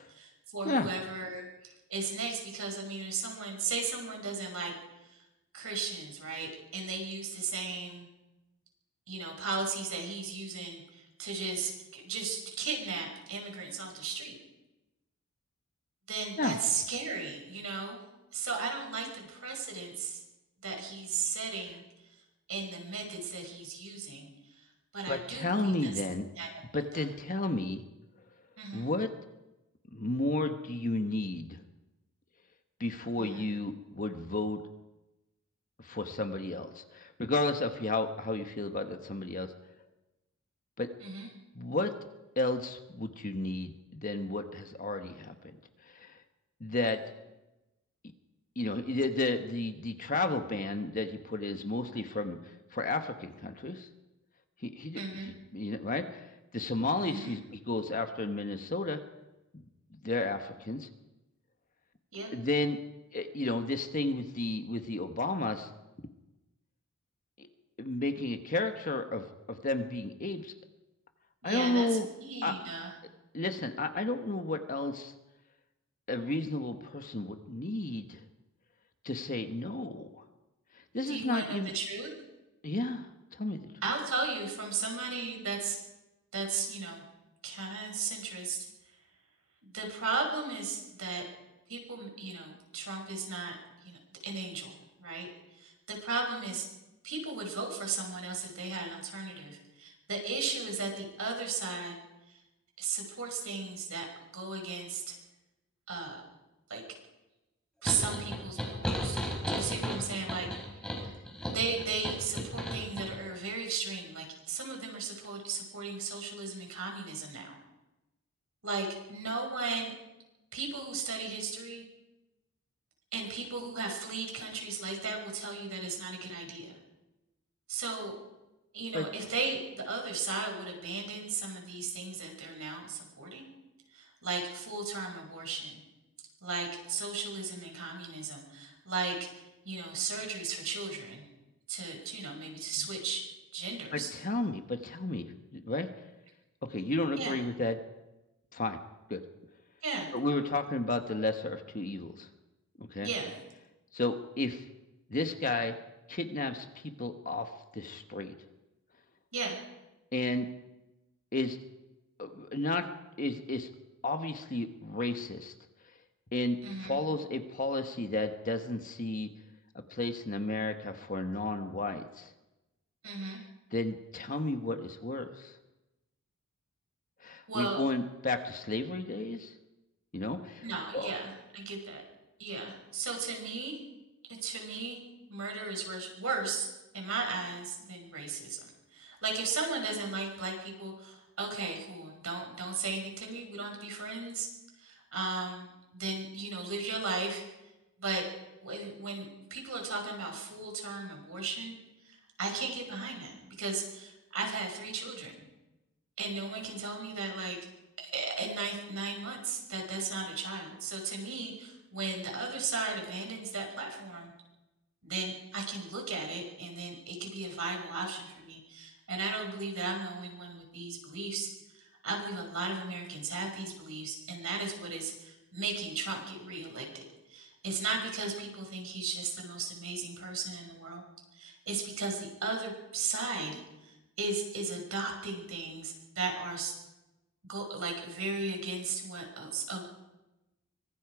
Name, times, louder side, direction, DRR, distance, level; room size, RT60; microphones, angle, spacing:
voice 1, 0.1-4.7 5.1-5.2 5.5-8.1 9.1-14.4 16.1-18.0 18.3-20.2 20.6-21.8 22.5-24.3 24.9-25.9 26.4-26.5 26.8-27.1 28.6-28.9 33.2-33.5 41.0-41.3 55.0-55.3 57.0-57.4 62.1-62.3 71.4-72.9 81.1-82.1 83.8-85.8 86.3-87.0 87.4-88.7 89.6-91.2 91.7-93.6 93.8-94.7 95.0-95.3 95.6-96.6 97.0-102.0 102.8-104.1 104.3-105.2 105.9-106.2 106.7-106.8 107.8-109.2 109.5-110.5 111.5-117.6 118.6-119.9 120.5-121.9 123.1-126.8 127.7-128.1 128.7-133.5 133.9-135.8 136.4-139.2 139.6-141.3 141.7-143.2 143.5-144.1 147.2-147.4 149.8-150.1 153.0-153.3 159.3-159.6 166.6-167.0 173.0-173.4 177.5-177.8 180.6-182.0 182.4-183.8 184.4-185.0 185.3-186.7 186.9-188.6 188.9-194.5 194.8-195.7 195.9-197.4 198.0-198.2 198.6-201.7 202.0-205.4 206.2-207.6 208.0-214.3 215.0-221.5 221.7-231.0 231.3-236.7 237.5-239.8, right 4 dB, 85° right, 1 dB, 6.1 m, -36 dB
voice 2, 25.1-26.2 26.7-27.8 28.7-29.1 29.9-31.6 32.8-34.6 35.8-39.5 40.8-40.9 41.5-42.0 42.4-45.5 45.9-46.2 46.6-47.0 48.0-48.1 48.6-53.9 54.6-55.0 55.3-56.2 56.5-59.0 59.5-59.6 60.0-60.9 62.3-62.8 63.1-65.7 67.4-67.5 67.8-70.5 71.4-72.1 72.4-72.6 73.3-75.1 76.1-78.2 79.0-80.3 80.9-81.7 82.6-83.7 111.0-111.1 128.9-129.1 143.9-145.3 145.5-145.9 146.6-147.8 148.5-148.8 149.1-149.2 150.1-152.3 152.8-153.1 153.9-154.6 155.1-155.8 156.1-158.3 160.1-160.5 161.3-161.6 162.2-162.9 163.2-163.7 164.0-165.5 166.3-169.3 169.9-172.3 173.7-175.6 177.2-179.5 180.1-180.7 180.9-181.1, left 2 dB, 40° left, 8 dB, 1.3 m, -33 dB
sound 1, 107.9-113.1, equal, 5° left, 4.5 m, -35 dB
24.5 x 22.0 x 4.9 m, 0.98 s
head